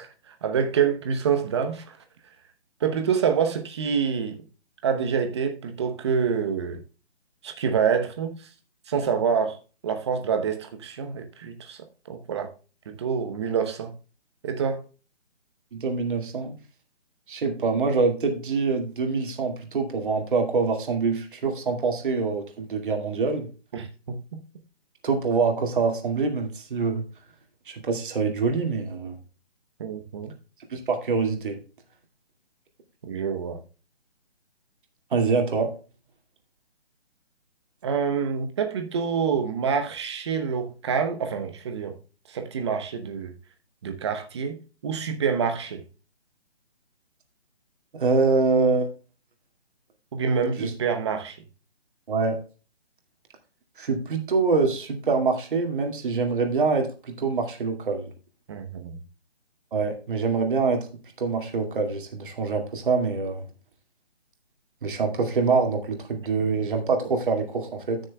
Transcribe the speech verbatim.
Avec quelle puissance d'âme? Mais plutôt savoir ce qui a déjà été plutôt que ce qui va être, sans savoir la force de la destruction et puis tout ça. Donc voilà, plutôt mille neuf cents. Et toi? Plutôt mille neuf cents. Je sais pas, moi j'aurais peut-être dit euh, deux mille cent plutôt pour voir un peu à quoi va ressembler le futur sans penser au truc de guerre mondiale. Plutôt pour voir à quoi ça va ressembler, même si euh, je sais pas si ça va être joli, mais euh, Mhm. c'est plus par curiosité. Je vois. Vas-y, à toi. Euh, t'as plutôt marché local, enfin, je veux dire, ce petit marché de, de quartier ou supermarché, Euh, ou bien même je- hypermarché. Ouais. Je suis plutôt euh, supermarché, même si j'aimerais bien être plutôt marché local. Mhm. Ouais, mais j'aimerais bien être plutôt marché local. J'essaie de changer un peu ça, mais, euh, mais je suis un peu flemmard, donc le truc de... et j'aime pas trop faire les courses en fait.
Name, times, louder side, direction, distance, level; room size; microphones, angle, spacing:
voice 1, 0.0-2.0 2.8-4.4 4.8-6.8 7.4-8.4 8.9-9.6 9.8-12.5 12.9-13.9 14.4-14.8 23.7-24.4 29.8-30.3 33.0-33.6 37.8-42.0 42.3-43.3 43.8-45.8 50.1-51.4 58.5-59.0 66.4-66.5, right 6 dB, 25° right, 0.9 m, -27 dB
voice 2, 15.7-16.5 17.3-23.5 25.0-27.0 27.7-29.2 30.7-31.6 35.1-35.7 47.9-48.9 50.6-50.7 52.1-52.4 53.8-58.1 59.7-60.9 61.2-63.4 64.8-68.0, right 4 dB, 50° right, 2.2 m, -25 dB
13.5 x 6.5 x 2.2 m
figure-of-eight pair, 155°, 34 cm